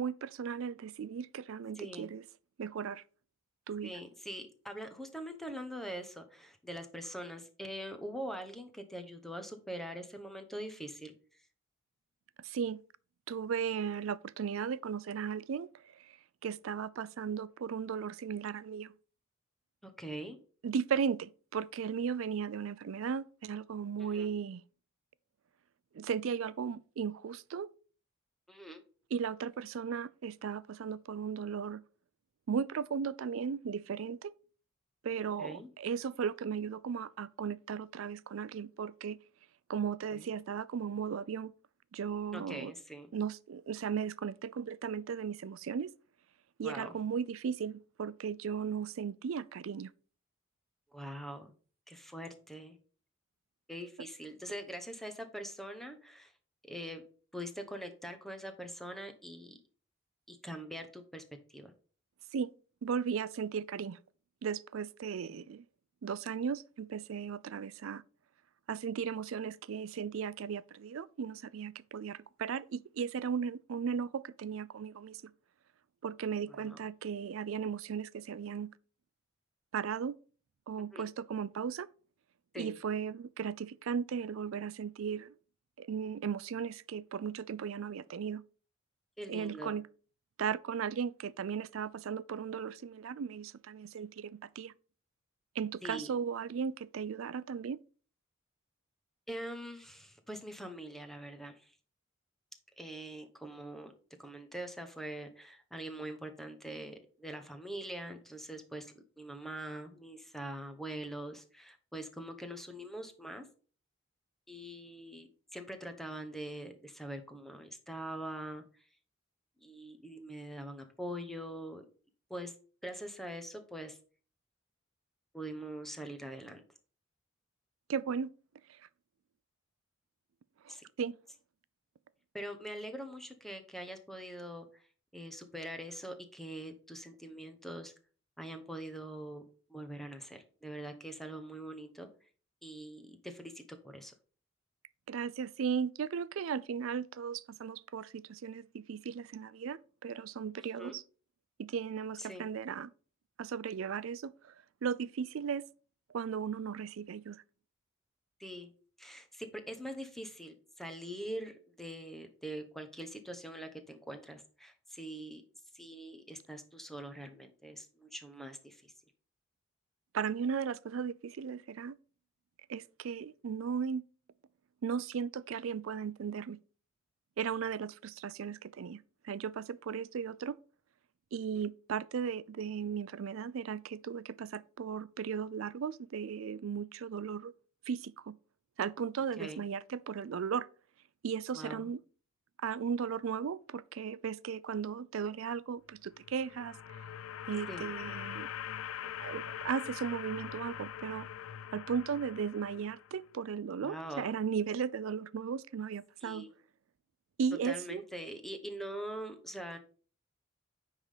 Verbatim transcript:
muy personal el decidir que realmente Sí. quieres mejorar tu vida. Sí, sí, habla justamente hablando de eso, de las personas, eh, ¿hubo alguien que te ayudó a superar ese momento difícil? Sí, tuve la oportunidad de conocer a alguien que estaba pasando por un dolor similar al mío. Okey. Diferente, porque el mío venía de una enfermedad, era algo Ujú, muy sentía yo algo injusto, ujú, y la otra persona estaba pasando por un dolor muy profundo también, diferente, pero okey, eso fue lo que me ayudó como a a conectar otra vez con alguien, porque, como te okey. decía, estaba como en modo avión. Okey, Yo sí. no s o sea, me desconecté completamente de mis emociones, y era algo Wow, muy difícil, porque yo no sentía cariño. wow, qué fuerte, qué difícil. Entonces, gracias a esa persona, eh, pudiste conectar con esa persona y y cambiar tu perspectiva. Sí, volví a sentir cariño. Después de dos años, empecé otra vez a a sentir emociones que sentía que había perdido y no sabía que podía recuperar, y y ese era un en un enojo que tenía conmigo misma, porque me di Wow. cuenta que habían emociones que se habían parado o Ujú, puesto como en pausa, y sí, fue gratificante el volver a sentir, mm, emociones que por mucho tiempo ya no había tenido. qué El lindo. conectar con alguien que también estaba pasando por un dolor similar me hizo también sentir empatía. ¿En tu caso Sí. hubo alguien que te ayudara también? Em, pues mi familia, la verdad. Eh, como te comenté, o sea, fue alguien muy importante de la familia, entonces, pues mi mamá, mis abuelos, pues como que nos unimos más y siempre trataban de, de saber cómo estaba y, y me daban apoyo. Pues gracias a eso, pues pudimos salir adelante. Qué bueno. Sí, Sí, sí. Pero me alegro mucho que, que hayas podido eh, superar eso y que tus sentimientos hayan podido volver a nacer. De verdad que es algo muy bonito y te felicito por eso. gracias. Sí, yo creo que al final todos pasamos por situaciones difíciles en la vida, pero son Ujú, periodos y tenemos que sí, aprender a, a sobrellevar eso. Lo difícil es cuando uno no recibe ayuda. sí. Sí, pero es más difícil salir de, de cualquier situación en la que te encuentras si, si estás tú solo realmente. Es mucho más difícil. Para mí una de las cosas difíciles era es que no, en- no siento que alguien pueda entenderme. Era una de las frustraciones que tenía. O sea, yo pasé por esto y otro, Ujú, y parte de, de mi enfermedad era que tuve que pasar por periodos largos de mucho dolor físico, o sea, al punto de ok, desmayarte por el dolor. Y eso será wow. un, a- un dolor nuevo porque ves que cuando te duele algo, pues tú te quejas, eh, Sí, te haces un movimiento o algo, pero al punto de desmayarte por el dolor, o sea, wow. eran niveles de dolor nuevos que no había pasado. Sí. Y eso Totalmente. Y y no, o sea,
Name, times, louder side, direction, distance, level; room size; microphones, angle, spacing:
voice 1, 0.0-2.2 2.6-3.0 3.7-3.9 12.4-12.8 13.3-15.7 16.0-16.2 16.4-18.9 20.6-24.6 25.9-27.7 29.1-31.8 32.5-34.3 35.0-39.2 39.7-41.5 41.9-42.7 43.1-45.9 46.6-49.9 62.3-62.5 62.8-64.0 64.4-65.6 66.0-68.0 68.7-75.2 76.0-78.7 79.7-80.2 80.7-81.9 82.6-85.3 85.8-88.4 89.3-89.8 90.4-94.7 95.6-97.8 127.9-128.3 128.7-128.8 130.6-131.2 145.1-151.0 151.6-152.9 153.4-154.5 154.8-155.6 156.1-157.4 170.1-172.0 172.7-174.1 174.8-176.6 177.4-180.6 181.3-187.5 187.9-188.4 188.8-190.7 191.2-192.0 192.6-196.8 197.5-198.5 199.0-201.3 201.7-206.5 207.4-208.0, right 7 dB, 80° right, 0.4 m, -36 dB
voice 2, 1.8-2.1 3.8-11.1 19.8-20.4 24.0-24.3 28.5-28.8 35.4-35.7 40.1-40.3 42.3-43.1 46.6-46.9 50.9-51.5 51.9-52.8 53.7-56.3 56.6-57.0 57.3-59.6 60.3-61.2 61.5-61.7 76.5-76.8 80.9-81.0 82.5-82.7 89.2-89.7 95.8-96.1 99.3-101.7 102.8-103.9 104.2-113.5 114.5-118.6 119.6-121.8 122.3-122.5 122.8-124.0 125.3-126.6 130.7-130.9 132.3-134.8 135.1-137.9 138.4-139.4 139.7-142.1 142.6-144.1 150.6-151.0 152.2-152.4 158.4-158.7 159.0-165.4 165.7-168.8 181.5-181.7 189.4-189.6 191.5-191.9 197.7-197.9 203.8-204.3 206.2-206.5 207.6-209.8, right 1 dB, ahead, 1.0 m, -43 dB
sound 1, 196.1-203.3, left 10 dB, 90° left, 0.4 m, -43 dB
9.6 x 3.7 x 4.9 m
head